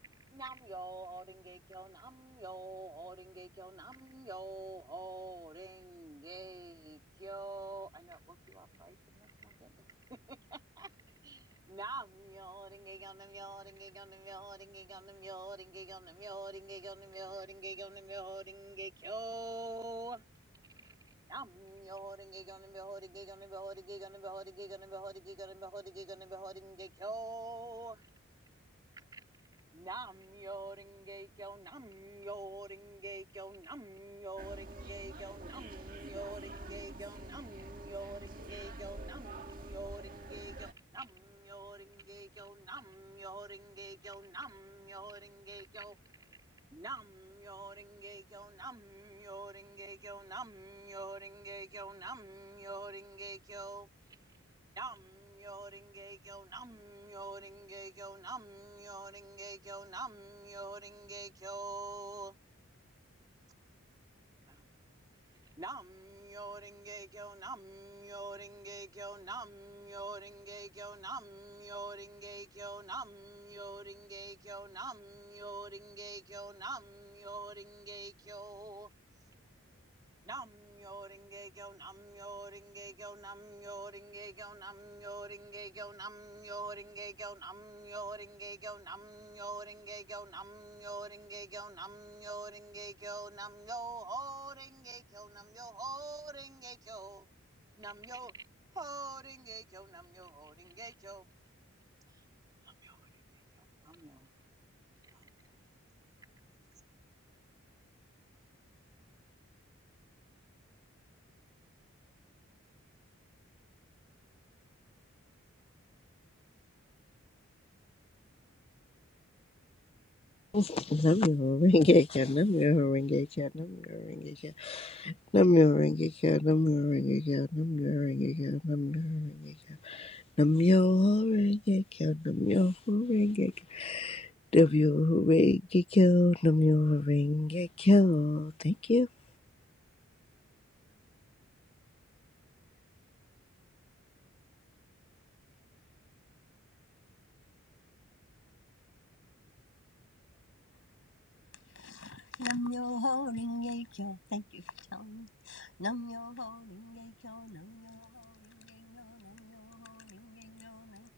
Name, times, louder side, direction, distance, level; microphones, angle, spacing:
voice 1, 0.3-9.7 10.1-10.9 11.2-20.2 20.8-20.9 21.3-28.1 29.1-29.2 29.7-46.4 46.7-54.2 54.8-62.4 64.5-64.7 65.6-78.9 80.2-97.3 97.8-98.4 98.7-101.3 102.1-102.2 102.6-103.1 103.5-104.3 105.1-105.3, right 2 dB, 20° right, 4.1 m, -46 dB
sound 1, 34.4-40.7, right 2 dB, 40° right, 1.8 m, -47 dB
voice 2, 120.5-139.1, left 2 dB, 25° left, 0.5 m, -26 dB
voice 3, 151.7-161.1, left 2 dB, 65° left, 8.0 m, -39 dB
head